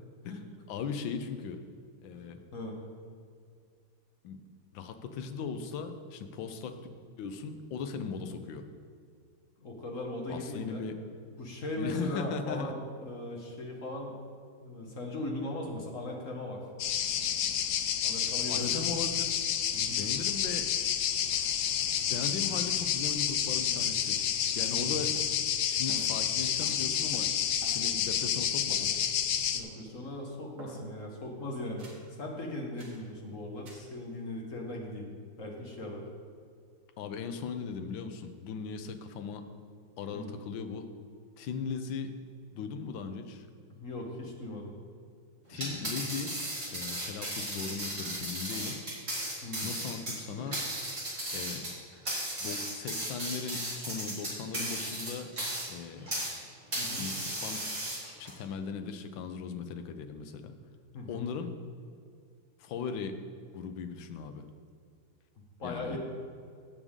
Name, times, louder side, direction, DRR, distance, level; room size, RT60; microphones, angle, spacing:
voice 1, 0.2-1.6 2.0-2.4 4.2-4.4 4.7-6.8 7.2-8.7 10.3-11.0 11.7-12.7 18.5-19.5 19.9-20.7 22.0-24.2 24.5-25.1 25.7-27.3 27.7-28.9 37.0-39.5 40.0-40.9 41.4-42.2 42.5-43.5 45.5-46.4 46.7-48.8 49.6-50.6 51.3-51.7 52.4-55.3 55.7-56.2 57.0-57.6 58.2-60.6 61.1-61.5 62.6-63.2 63.5-64.4 65.6-66.0, left 5 dB, 70° left, 7 dB, 1.4 m, -38 dB
voice 2, 9.6-10.8 11.4-14.2 14.6-16.6 18.0-18.9 19.7-20.0 24.7-24.9 29.5-31.9 32.2-36.1 40.1-40.3 43.8-44.7 49.4-49.7 56.7-57.1 60.9-61.2 65.6-66.0, left 1 dB, 45° left, 0 dB, 1.4 m, -39 dB
sound 1, 16.8-29.6, left 9 dB, 85° left, 0.8 m, -30 dB
sound 2, 18.6-18.7 19.0-19.1 20.0-20.2 21.3-21.6 22.7-22.9 23.6-23.9 24.2-25.6 25.9-28.1 28.7-29.4 29.6-30.1 30.6-31.1 31.8-32.1 32.8-33.1 33.7-33.9, right 2 dB, 75° right, 2.7 m, -50 dB
sound 3, 45.5-56.4 56.7-58.3, right 1 dB, 30° right, 2.8 m, -36 dB
16.0 x 6.7 x 3.7 m, 2.2 s
omnidirectional pair, 2.4 m